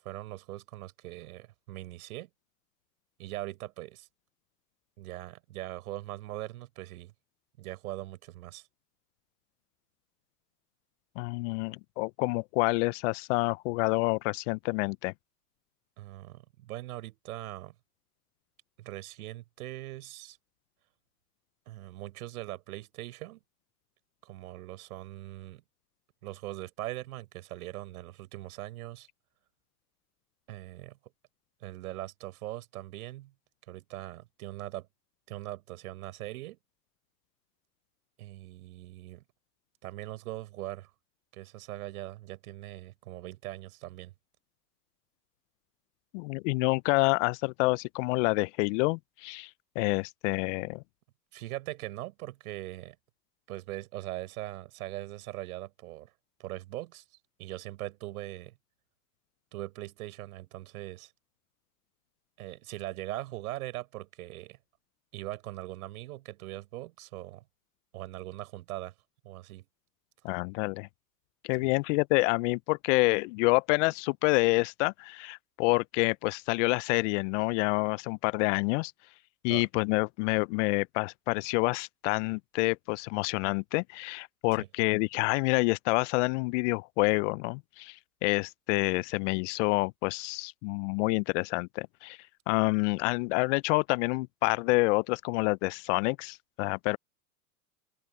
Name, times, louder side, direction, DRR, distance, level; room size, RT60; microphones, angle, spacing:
voice 1, 0.0-2.3 3.2-4.1 5.0-7.1 7.6-8.7 16.0-17.7 18.8-20.4 21.7-23.4 24.2-25.6 26.2-29.1 30.5-31.0 31.6-33.3 33.7-34.9 35.3-36.6 38.2-39.2 39.8-40.9 41.3-44.1 51.3-53.0 53.5-56.1 56.4-57.0 57.4-58.5 59.5-61.1 62.4-64.6 65.1-67.4 67.9-68.9 69.2-69.7 71.6-71.7 79.5-79.7 84.6-84.7, right 16 dB, 65° right, 6.1 m, -41 dB
voice 2, 11.2-15.1 46.1-49.5 49.7-50.8 70.2-70.9 71.4-78.9 79.4-92.2 92.5-97.0, left 26 dB, 50° left, 0.9 m, -28 dB
open air
hypercardioid pair, 95°, 47 cm